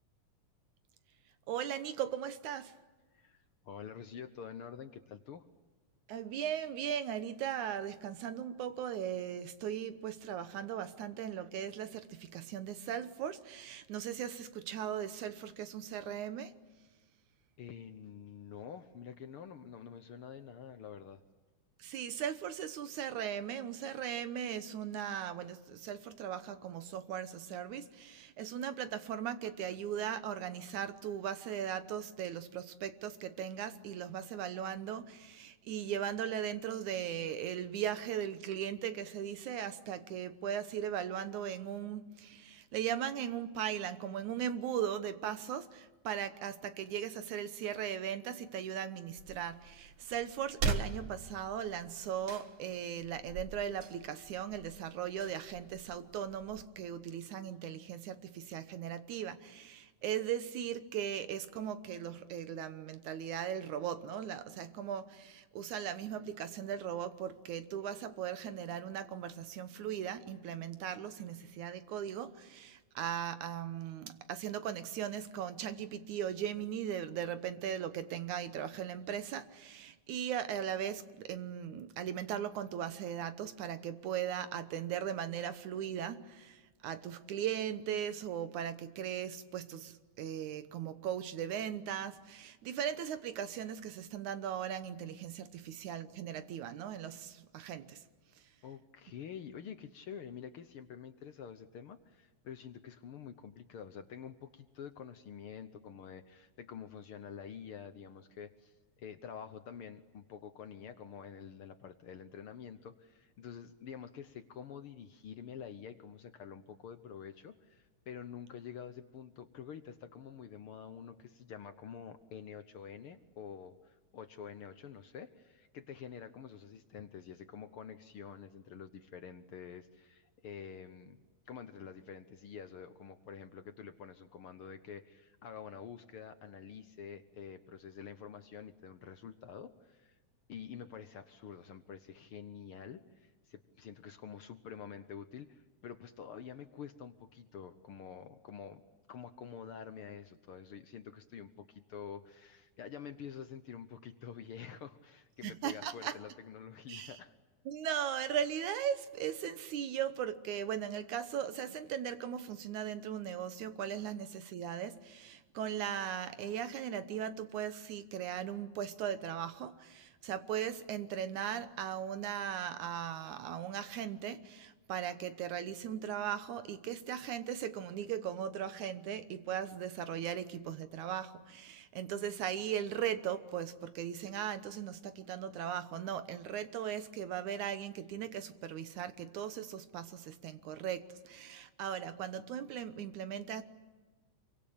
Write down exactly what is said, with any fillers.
Hola Nico, ¿cómo estás? Hola Rocío, ¿todo en orden? ¿Qué tal tú? Ah, Bien, bien, ahorita descansando un poco de, estoy pues trabajando bastante en lo que es la certificación de Salesforce. No sé si has escuchado de Salesforce, que es un C R M. Eh, no, mira que no, no, no, no me suena de nada, la verdad. Sí, Salesforce es un C R M. Un C R M es una, bueno, Salesforce trabaja como software as a service. Es una plataforma que te ayuda a organizar tu base de datos de los prospectos que tengas y los vas evaluando y llevándole dentro del viaje del cliente que se dice hasta que puedas ir evaluando en un, le llaman en un pipeline, como en un embudo de pasos para hasta que llegues a hacer el cierre de ventas y te ayuda a administrar. Salesforce el año pasado lanzó eh, la, dentro de la aplicación el desarrollo de agentes autónomos que utilizan inteligencia artificial generativa. Es decir, que es como que los, eh, la mentalidad del robot, ¿no? La, o sea, es como usan la misma aplicación del robot porque tú vas a poder generar una conversación fluida, implementarlo sin necesidad de código, a, um, haciendo conexiones con ChatGPT o Gemini, de, de repente de lo que tenga y trabaje en la empresa, y a, a la vez em, alimentarlo con tu base de datos para que pueda atender de manera fluida a tus clientes o para que crees puestos eh, como coach de ventas, diferentes aplicaciones que se están dando ahora en inteligencia artificial generativa, ¿no? En los agentes. Ok, oye, qué chévere, mira que siempre me ha interesado ese tema, pero siento que es como muy complicado, o sea, tengo un poquito de conocimiento como de, de cómo funciona la I A, digamos que eh, trabajo también un poco con I A, como en el, en la parte del entrenamiento, entonces digamos que sé cómo dirigirme a la I A y cómo sacarle un poco de provecho, pero nunca he llegado a ese punto, creo que ahorita está como muy de moda uno que se llama como N ocho N o ocho N ocho, no sé, que te genera como esos asistentes y hace como conexiones entre los diferentes, em, como entre las diferentes I As, o como por ejemplo que tú le pones un comando de que haga una búsqueda, analice, eh, procese la información y te dé un resultado. Y, y me parece absurdo, o sea, me parece genial. se- siento que es como supremamente útil, pero pues todavía me cuesta un poquito como, como, como acomodarme a eso, todo eso. Y siento que estoy un poquito, ya, ya me empiezo a sentir un poquito viejo, que me pega fuerte la tecnología. No, en realidad es, es sencillo porque, bueno, en el caso, se hace entender cómo funciona dentro de un negocio, cuáles las necesidades. Con la I A generativa tú puedes sí crear un puesto de trabajo, o sea, puedes entrenar a una, a, a un agente para que te realice un trabajo y que este agente se comunique con otro agente y puedas desarrollar equipos de trabajo. Entonces ahí el reto, pues porque dicen, ah, entonces nos está quitando trabajo. No, el reto es que va a haber alguien que tiene que supervisar que todos esos pasos estén correctos. Ahora, cuando tú imple- implementas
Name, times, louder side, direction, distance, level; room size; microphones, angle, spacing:
voice 1, 1.5-2.8 6.1-16.6 21.8-98.0 155.4-156.1 156.9-157.2 157.7-193.6, right 9 dB, 80° right, 2.5 m, -38 dB
voice 2, 3.1-5.4 17.6-21.2 98.6-131.2 131.5-140.2 140.5-148.8 149.1-157.3, left 7 dB, 60° left, 1.6 m, -48 dB
sound 1, 49.2-56.6, right 4 dB, 50° right, 1.7 m, -41 dB
27.5 x 24.0 x 8.7 m
omnidirectional pair, 3.4 m